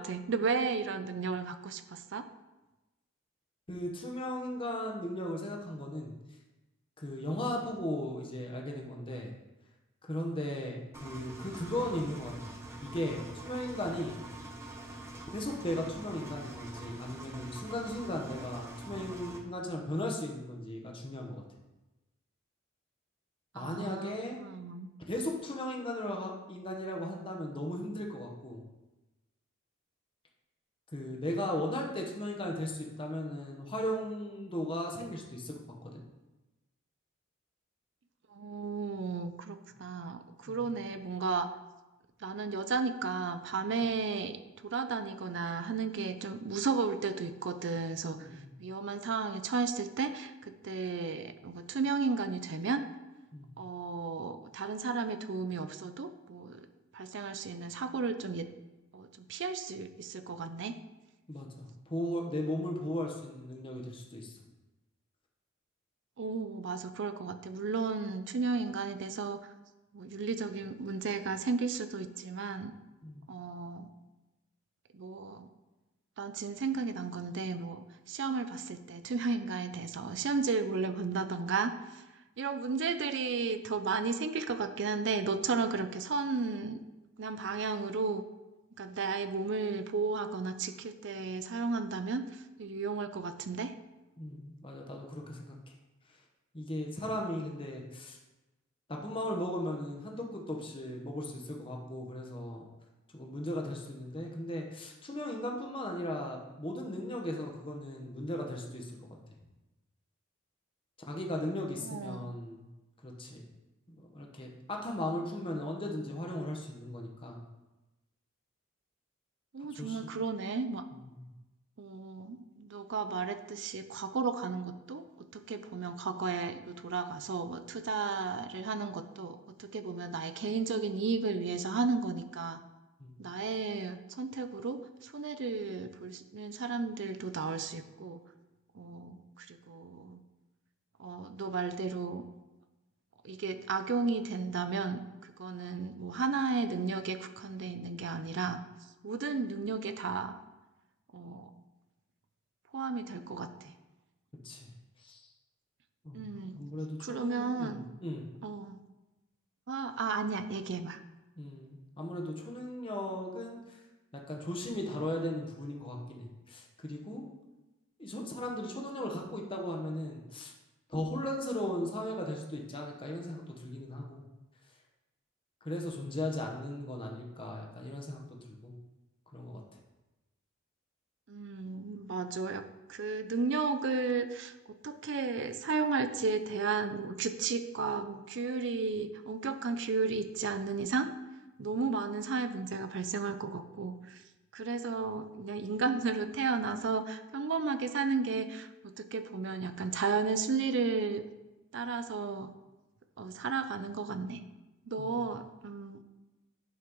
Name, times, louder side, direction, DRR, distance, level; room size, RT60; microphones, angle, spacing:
voice 1, 0.0-2.3 23.5-24.9 38.3-41.5 42.2-44.4 44.6-48.3 48.6-52.8 53.6-56.7 56.9-58.5 58.9-60.7 66.2-69.5 69.9-72.7 73.3-73.9 74.9-75.5 76.2-82.0 82.4-86.8 87.2-88.2 88.8-93.7 111.8-112.3 119.5-120.8 121.8-132.6 133.2-138.2 138.7-140.2 141.0-142.2 143.2-148.6 149.0-150.3 151.1-151.5 152.7-153.7 156.1-156.6 157.0-157.8 158.4-158.8 159.7-161.0 181.3-182.6 182.9-191.1 191.6-194.2 194.5-201.2 201.7-202.5 203.2-204.5 204.9-206.0, right 4 dB, 60° right, 10 dB, 0.5 m, -34 dB
voice 2, 3.7-6.1 7.0-9.3 10.0-12.5 12.8-14.2 15.3-21.4 23.5-24.4 25.1-28.6 30.9-35.5 35.8-36.0 40.5-40.7 48.2-48.5 53.3-53.5 61.3-64.4 73.0-73.3 94.2-95.6 96.5-98.2 98.9-102.7 103.1-109.0 111.1-112.6 113.0-113.4 114.0-117.4 119.8-120.1 120.9-121.3 133.0-133.1 154.4-154.7 155.0-155.2 156.0-156.2 156.5-158.2 161.4-163.8 164.1-167.2 168.0-170.5 170.9-174.2 175.6-178.2 178.5-178.7 179.3-179.6 191.6-191.7 205.0-205.3, left 1 dB, 25° left, 1 dB, 1.1 m, -37 dB
Engine, 10.9-19.4, right 1 dB, 15° right, 0.7 m, -45 dB
11.0 x 5.9 x 3.1 m, 1.0 s
head